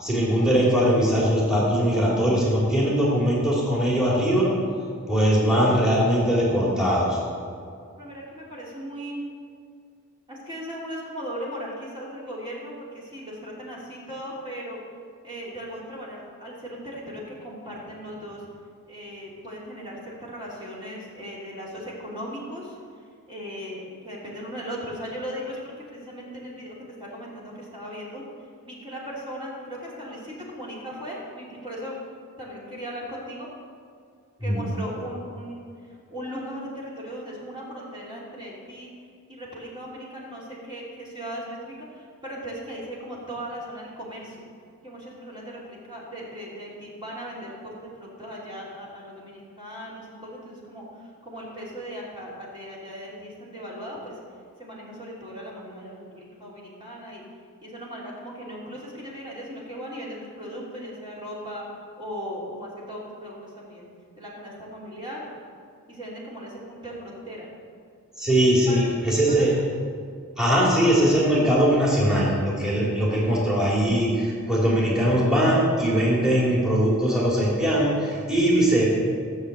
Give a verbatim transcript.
Sin ningún derecho a revisar su estatus migratorio, si no tienen documentos con ellos arriba, pues van realmente deportados. Pero mira que me parece muy... Es que seguro es como doble moral quizás del gobierno, porque sí, los tratan así todo, pero eh, de alguna otra manera, al ser un territorio que comparten los dos, eh, pueden generar ciertas relaciones eh, de lazos económicos eh, que dependen uno del otro. O sea, yo lo digo es porque precisamente en el video que te estaba comentando que estaba viendo, vi que la persona, creo que hasta Luisito Comunica fue, y, y por eso también quería hablar contigo, que mostró un, un, un lugar en un territorio donde es una frontera entre Haití y República Dominicana, no sé qué, qué ciudad específica, pero entonces que dice como toda la zona del comercio, que muchas personas de República de, de, de Haití van a vender cosas de pronto allá a, a los dominicanos, entonces como, como el peso de acá, de allá de Haití está devaluado, pues se maneja sobre todo la moneda de la República Dominicana y Y eso no manera como que no incluso es que ellos vienen allá, sino que van y venden sus productos, ya sea ropa o, o más que todo productos también de la canasta familiar y se venden como en ese punto de frontera. Sí, sí, ese es el, ajá, sí, ese es el mercado binacional, lo que él, lo que él mostró ahí, pues dominicanos van y venden productos a los haitianos y viceversa.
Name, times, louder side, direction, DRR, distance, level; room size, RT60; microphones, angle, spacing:
voice 1, 0.0-4.5 5.1-7.2 34.4-34.6 68.2-69.5 70.4-78.9, equal, 5° right, -6 dB, 3.1 m, -21 dB
voice 2, 8.0-9.2 10.3-14.8 15.2-18.4 18.9-22.8 23.3-28.2 28.6-32.0 32.4-33.5 34.4-35.7 36.1-38.9 39.3-44.4 44.8-54.1 54.6-57.2 57.6-61.6 62.0-63.9 64.2-65.2 65.9-67.5 68.7-69.6 73.1-73.5, equal, 20° right, -6 dB, 3.1 m, -38 dB
15.0 x 7.2 x 8.1 m, 2.3 s
head